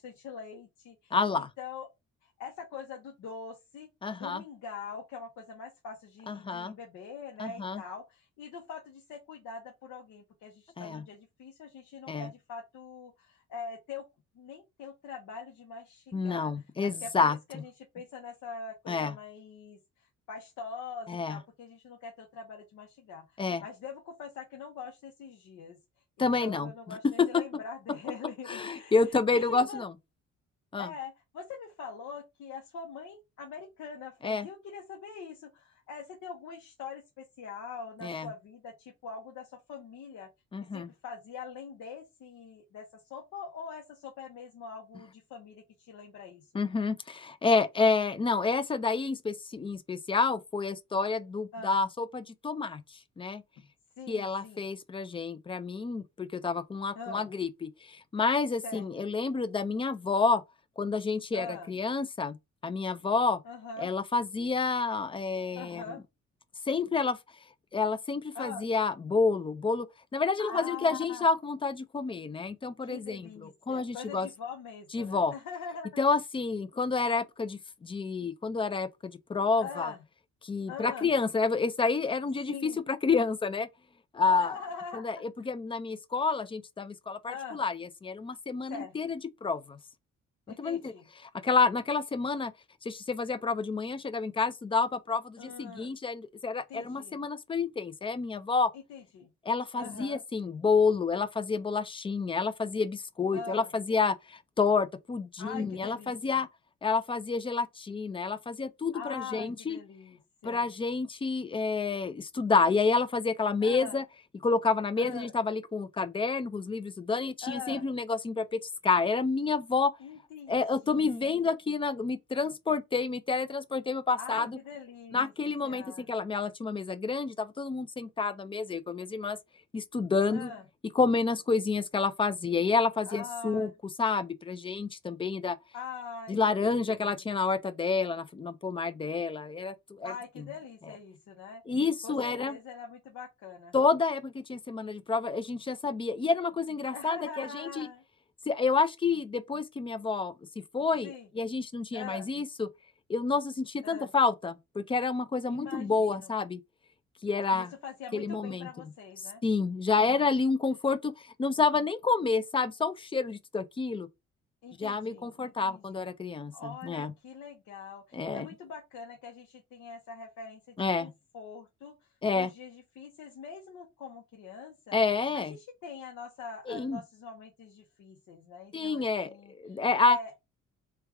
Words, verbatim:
de leite. Ah lá. Então, essa coisa do doce, do Aham. mingau, que é uma coisa mais fácil de de Aham. beber, né, e Aham. tal, e do fato de ser cuidada por alguém, porque a gente tá num É. dia difícil, a gente não quer É. de fato, eh, ter o nem ter o trabalho de mastigar. Não, Acho que é por isso que a exato. gente pensa nessa coisa É. mais pastosa e tal, É. porque a gente não quer ter o trabalho de mastigar. É. Mas devo confessar que não gosto desses dias, Também então eu não. não gosto nem de lembrar dele. Eu também não E vo gosto não. Hã. é, você me falou que a sua mãe americana fez, e É. eu queria saber isso. Eh, você tem alguma história especial na sua É. vida, tipo algo da sua família que sempre Uhum. fazia além desse dessa sopa, ou essa sopa é mesmo algo de família que te lembra isso? Uhum. É é não, essa daí em especi em especial foi a história do Hã. da sopa de tomate, né, que Sim, ela sim. fez pra gen pra mim, porque eu estava com a com a Hã. gripe. Mas assim, eu Certo. lembro da minha avó, quando a gente era Hã. criança, a minha avó, Aham. ela fazia, eh, Aham. sempre ela f ela sempre Hã. fazia bolo, bolo na verdade ela fazia o que a gente Ah. estava com vontade de comer, né. Então, por Que exemplo, como a delícia, gente coisa de gosta vó de mesmo, né. vó. Então assim, quando era época de f de quando era época de prova, Hã. que pra Hã. criança, eh, esse aí era um dia difícil Sim. pra criança, né. Ah, quando é porque na minha escola, a gente estudava em escola Hã. particular, e assim, era uma semana Certo. inteira de provas. Uma semana inteira. Entendi. Aquela naquela semana, você você fazia a prova de manhã, chegava em casa, estudava pra prova do dia Hã. seguinte, aí era era uma Entendi. semana super intensa. Aí a minha avó, Entendi. ela fazia Aham. assim, bolo, ela fazia bolachinha, ela fazia biscoito, ela Hã. fazia torta, Ai, que pudim, ela delícia. fazia ela fazia gelatina, ela fazia tudo pra Ai, que gente pra delícia. gente, eh, estudar. E aí ela fazia aquela Hã. mesa e colocava na mesa, a gente Hã. estava ali com o caderno, com os livros estudando e tinha sempre Hã. um negocinho pra petiscar. Era minha avó, eh, eu tô me vendo Entendi. aqui na me transportei, me teletransportei para o Ai, passado, que naquele momento assim delícia. que ela ela tinha uma mesa grande, estava todo mundo sentado na mesa, eu com as minhas irmãs, estudando Hã. e comendo as coisinhas que ela fazia. E ela fazia Ah. suco, sabe, pra gente também da de Ai, que laranja que ela delícia. tinha na horta dela, na f no pomar dela, era tu era Ai, que assim, delícia é. isso, né. Com Isso era certeza era muito bacana. toda época que tinha semana de prova, a gente já sabia. E era uma coisa engraçada que a gente se eu acho que depois que minha avó se foi, Sim. e a gente não tinha mais Hã. isso, eu nossa, eu sentia tanta Hã. falta, porque era uma coisa muito boa, Imagino. sabe, que E era isso fazia aquele muito bem pra momento. vocês, né. Sim, já era ali um conforto, não precisava nem comer, sabe, só o cheiro de tudo aquilo, já me Entendi, confortava quando eu entendi. era criança. Olha, que legal. É. É É. muito bacana que a gente tenha essa referência de É. conforto nos É. dias difíceis, mesmo como criança, a É. gente tem a nossa a Sim. nossos momentos difíceis, né. Então Sim, é assim, é a eh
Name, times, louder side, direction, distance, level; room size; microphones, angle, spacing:
voice 1, 0.0-1.9 2.2-3.9 4.2-14.0 14.3-16.5 16.8-25.8 26.2-29.0 29.3-29.8 30.8-40.3 40.7-46.5 51.5-51.7 53.6-53.7 54.0-54.6 56.9-57.3 58.6-59.0 61.3-61.7 63.4-63.9 65.6-66.0 68.3-68.6 70.4-71.3 72.8-76.0 79.6-80.0 80.7-81.1 82.5-82.8 84.2-85.2 87.3-87.6 88.7-88.9 90.5-91.1 95.4-95.9 96.7-97.2 98.7-99.3 99.8-100.2 103.3-103.7 105.4-106.4 108.9-110.7 113.6-114.0 115.0-115.3 117.4-117.8 120.0-120.6 120.8-121.5 124.2-125.3 125.6-126.1 130.3-130.6 133.1-133.7 135.7-136.7 140.0-141.6 142.0-143.8 146.9-148.0 151.0-151.3 151.9-152.3 153.8-154.1 155.5-156.3 157.5-159.4 159.9-160.3 164.6-166.0 166.5-171.9 172.3-175.0 175.3-180.4, left 5 dB, 75° left, 0.7 m, -43 dB
voice 2, 1.1-1.5 4.0-4.4 6.3-6.7 7.4-7.8 10.8-11.0 12.1-12.3 16.1-17.6 18.9-19.1 21.1-21.4 23.4-23.6 26.2-26.7 27.2-27.3 28.5-29.9 30.7-30.9 34.2-34.5 38.0-38.3 40.5-40.9 46.5-52.8 53.2-53.4 54.1-60.4 60.8-62.4 62.6-63.4 63.8-66.0 66.7-67.2 67.7-74.3 74.9-75.3 76.0-79.9 80.4-83.7 84.1-84.5 84.9-89.8 90.6-90.9 91.4-92.5 92.8-98.7 99.5-106.5 106.8-109.8 110.4-114.0 114.4-120.0 120.5-124.6 125.1-129.4 129.7-130.5 130.9-133.7 134.0-135.6 136.3-140.4 141.7-142.6 143.7-147.9 148.5-150.3 150.7-152.7 153.1-156.6 157.2-157.7 158.1-158.9 159.4-164.1 164.8-167.1 168.1-168.5 170.8-171.1 172.2-172.5 174.9-175.5 176.7-177.0 178.7-180.2, left 4 dB, 20° left, 0.3 m, -29 dB
3.3 x 2.3 x 3.4 m
cardioid pair, 90°, 30 cm